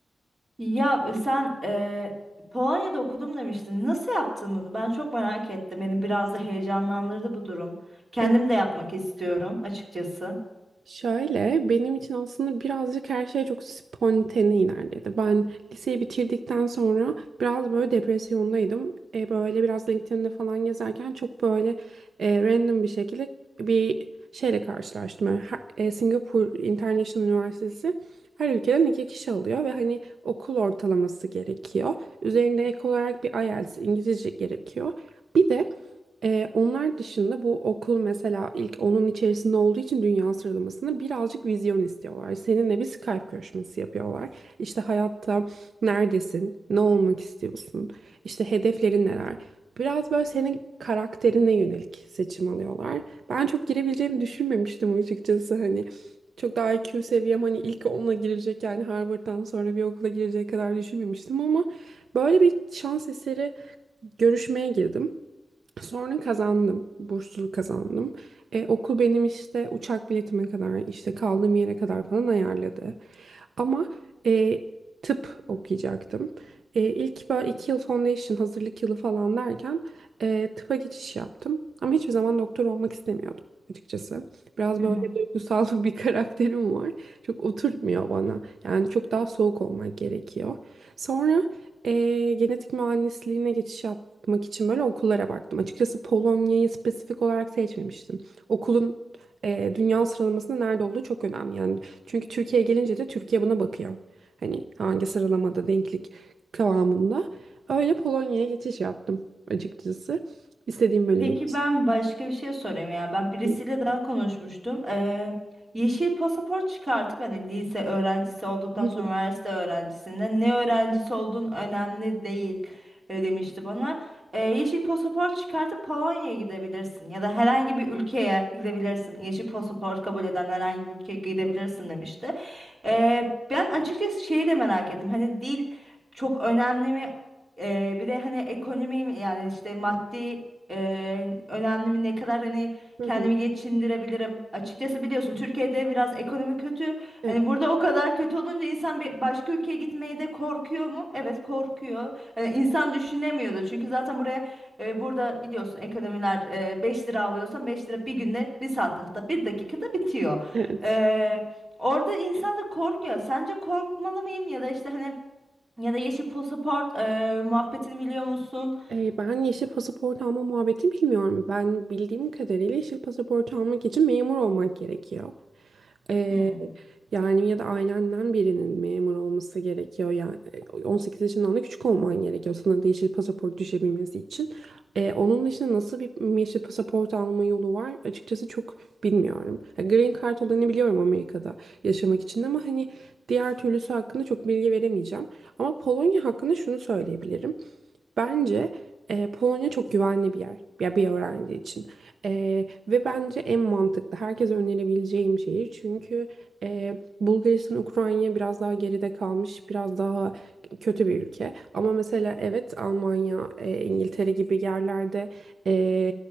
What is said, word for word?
Ya sen e, Polonya'da okudum demiştin. Nasıl yaptın bunu? Ben çok merak ettim. Beni biraz da heyecanlandırdı bu durum. Kendim de yapmak istiyorum açıkçası. Şöyle, benim için aslında birazcık her şey çok spontane ilerledi. Ben liseyi bitirdikten sonra biraz böyle depresyondaydım. E, böyle biraz LinkedIn'de falan gezerken çok böyle e, random bir şekilde bir şeyle karşılaştım. Yani her- e, Singapur International Üniversitesi her ülkeden iki kişi alıyor ve hani okul ortalaması gerekiyor. Üzerinde ek olarak bir IELTS, İngilizce gerekiyor. Bir de ee, onlar dışında bu okul mesela ilk onun içerisinde olduğu için dünya sıralamasında birazcık vizyon istiyorlar. Seninle bir Skype görüşmesi yapıyorlar. İşte hayatta neredesin, ne olmak istiyorsun, işte hedeflerin neler. Biraz böyle senin karakterine yönelik seçim alıyorlar. Ben çok girebileceğimi düşünmemiştim açıkçası hani. Çok daha I Q seviyem hani ilk onunla girecek yani Harvard'dan sonra bir okula girecek kadar düşünmemiştim ama böyle bir şans eseri görüşmeye girdim. Sonra kazandım. Burslu kazandım. E, okul benim işte uçak biletime kadar, işte kaldığım yere kadar falan ayarladı. Ama e, tıp okuyacaktım. E, ilk böyle iki yıl foundation, hazırlık yılı falan derken e, tıpa geçiş yaptım. Ama hiçbir zaman doktor olmak istemiyordum açıkçası. Biraz Hı hı. böyle duygusal bir karakterim var. Çok oturtmuyor bana. Yani çok daha soğuk olmak gerekiyor. Sonra e, genetik mühendisliğine geçiş yapmak için böyle okullara baktım. Açıkçası Polonya'yı spesifik olarak seçmemiştim. Okulun e, dünya sıralamasında nerede olduğu çok önemli. Yani çünkü Türkiye'ye gelince de Türkiye buna bakıyor. Hani hangi sıralamada denklik kıvamında. Öyle Polonya'ya geçiş yaptım açıkçası. İstediğim bölüm Peki için. ben başka bir şey sorayım ya. Ben birisiyle daha konuşmuştum. Ee, yeşil pasaport çıkartıp hani lise öğrencisi olduktan sonra üniversite öğrencisinde ne öğrencisi olduğun önemli değil e, demişti bana. Ee, yeşil pasaport çıkartıp Polonya'ya gidebilirsin ya da herhangi bir ülkeye gidebilirsin. Yeşil pasaport kabul eden herhangi bir ülkeye gidebilirsin demişti. Ee, ben açıkçası şeyi de merak ettim. Hani dil çok önemli mi? Ee, bir de hani ekonomi mi, yani işte maddi e, önemli mi, ne kadar hani Hı hı. kendimi geçindirebilirim. Açıkçası biliyorsun Türkiye'de biraz ekonomi kötü. Hani Evet. burada o kadar kötü olunca insan bir başka ülkeye gitmeyi de korkuyor mu? Evet, korkuyor. Hani insan düşünemiyordu. Çünkü zaten buraya e, burada biliyorsun ekonomiler e, beş lira alıyorsan beş lira bir günde, bir saatte, bir dakikada bitiyor. Evet. Ee, orada insan da korkuyor. Sence korkmalı mıyım, ya da işte hani ya da yeşil pasaport e, muhabbetini biliyor musun? Ee, Ben yeşil pasaport alma muhabbeti bilmiyorum. Ben bildiğim kadarıyla yeşil pasaport almak için memur olmak gerekiyor. Ee, Hmm. Yani ya da ailenden birinin memur olması gerekiyor. Yani on sekiz yaşından da küçük olman gerekiyor sana da yeşil pasaport düşebilmesi için. Ee, onun dışında nasıl bir yeşil pasaport alma yolu var? Açıkçası çok bilmiyorum. Ya, Green Card olanı biliyorum Amerika'da yaşamak için ama hani diğer türlüsü hakkında çok bilgi veremeyeceğim. Ama Polonya hakkında şunu söyleyebilirim. Bence e, Polonya çok güvenli bir yer ya bir öğrenci için. E, ve bence en mantıklı, herkese önerebileceğim şehir. Çünkü e, Bulgaristan, Ukrayna biraz daha geride kalmış, biraz daha kötü bir ülke. Ama mesela evet Almanya, e, İngiltere gibi yerlerde e,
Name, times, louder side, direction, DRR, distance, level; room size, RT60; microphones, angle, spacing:
voice 1, 0.6-2.1 2.5-7.7 8.1-10.4 84.8-85.1 111.2-115.4 115.7-122.8 123.1-137.1 137.6-140.4 140.7-142.7 143.1-161.4 161.8-165.1 165.8-168.7 176.3-176.7, right 1 dB, 30° right, 0 dB, 3.3 m, -28 dB
voice 2, 10.9-23.3 23.6-24.0 24.3-28.0 28.4-35.0 35.3-35.7 36.2-49.5 49.8-56.1 56.4-63.7 64.2-65.1 65.8-74.0 74.2-74.6 75.0-83.4 83.9-84.3 84.6-91.5 91.8-94.0 94.3-98.2 98.5-98.9 99.4-104.0 104.4-106.3 106.5-107.3 107.7-110.2 110.7-111.4 113.4-113.6 118.8-119.1 143.0-143.3 147.2-147.4 160.5-160.8 168.9-175.3 176.1-176.7 177.1-188.7 189.0-197.6 198.2-198.8 199.1-206.3 206.6-210.5 210.8-216.1, right 5 dB, 90° right, 9 dB, 0.6 m, -26 dB
11.5 x 11.5 x 7.3 m, 1.1 s
wide cardioid pair, 160°, 0 cm